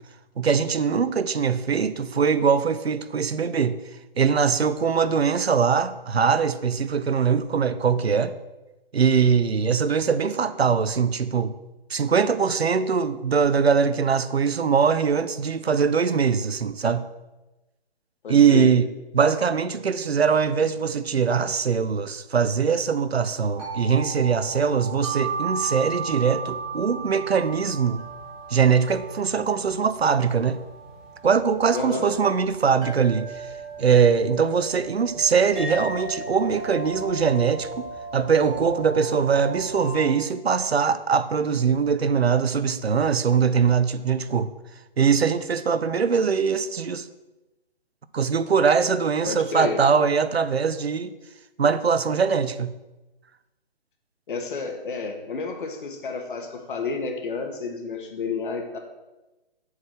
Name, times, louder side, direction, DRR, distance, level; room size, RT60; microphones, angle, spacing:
voice 1, 0.4-3.8 4.2-8.3 8.9-11.5 11.9-17.1 18.3-18.9 19.1-28.0 28.5-30.6 31.2-33.4 33.8-37.9 38.1-44.5 45.0-47.1 48.1-51.1 51.6-52.7, right 6 dB, 85° right, 14 dB, 0.7 m, -22 dB
voice 2, 18.2-18.7 31.7-32.1 49.2-49.8 54.3-58.8, left 4 dB, 55° left, 3 dB, 1.8 m, -30 dB
sound 1, 23.5-40.0, right 3 dB, 20° right, 3.1 m, -35 dB
8.2 x 4.9 x 7.5 m, 1.1 s
figure-of-eight pair, 145°, 30 cm